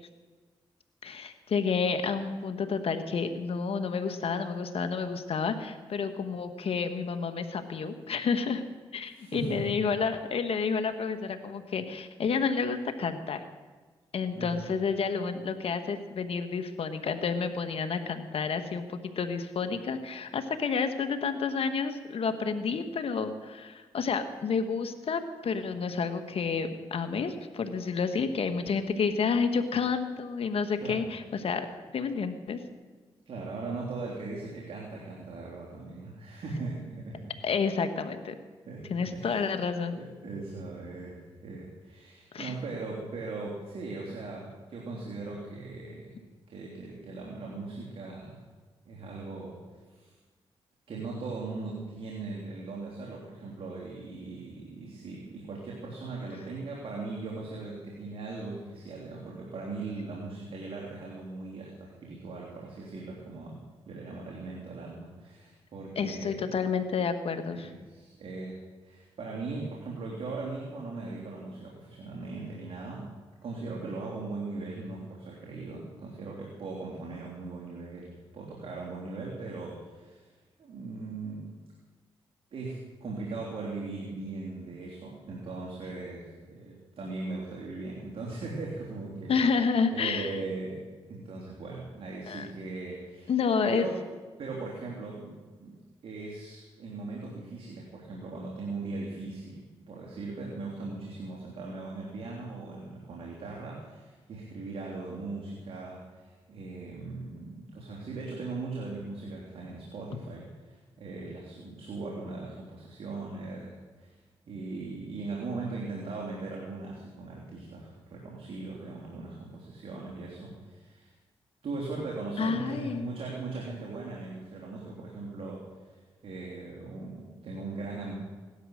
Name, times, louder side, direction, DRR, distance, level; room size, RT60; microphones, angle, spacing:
voice 1, 1.0-8.6 8.9-13.4 14.1-31.7 31.9-32.6 37.4-38.3 38.9-40.0 42.3-42.5 65.9-67.7 89.3-90.4 92.3-92.5 93.3-93.9 122.4-123.1, left 5 dB, 65° left, 8 dB, 1.6 m, -30 dB
voice 2, 9.1-9.8 14.3-14.5 30.8-31.0 33.3-37.3 38.7-39.5 39.9-46.2 46.5-48.4 48.8-49.6 49.9-50.1 50.9-63.6 63.9-66.3 67.5-73.1 73.4-80.3 80.6-81.5 82.5-89.4 89.9-90.8 91.1-93.3 93.6-93.9 94.4-95.8 96.0-114.1 114.5-121.1 121.6-125.7 126.2-128.1, right 3 dB, 70° right, -3 dB, 3.3 m, -39 dB
17.5 x 12.0 x 6.6 m, 1.4 s
cardioid pair, 60°, 10 cm